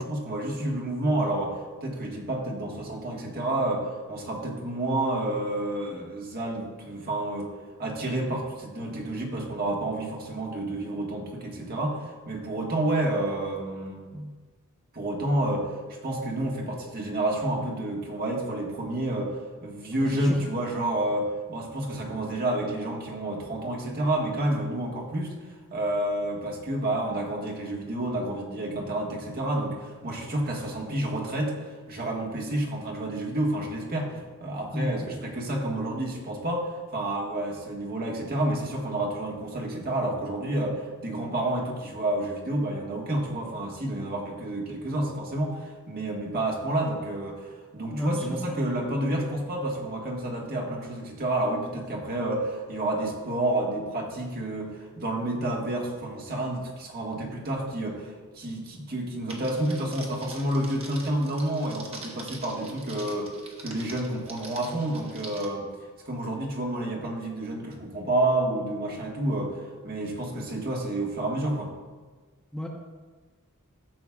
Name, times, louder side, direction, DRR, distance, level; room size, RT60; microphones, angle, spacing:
voice 1, 0.0-7.5 7.8-14.3 14.9-15.7 16.0-19.3 19.6-25.3 25.7-31.5 31.9-63.3 63.6-65.7 66.0-71.7, right 1 dB, 45° right, -1 dB, 1.5 m, -29 dB
voice 2, 19.9-20.4 34.7-35.1 47.9-48.5 72.5-72.7, left 1 dB, ahead, -2 dB, 0.8 m, -33 dB
Crackle, 59.3-65.4, right 2 dB, 30° right, 1.3 m, -44 dB
13.5 x 7.2 x 2.4 m, 1.4 s
head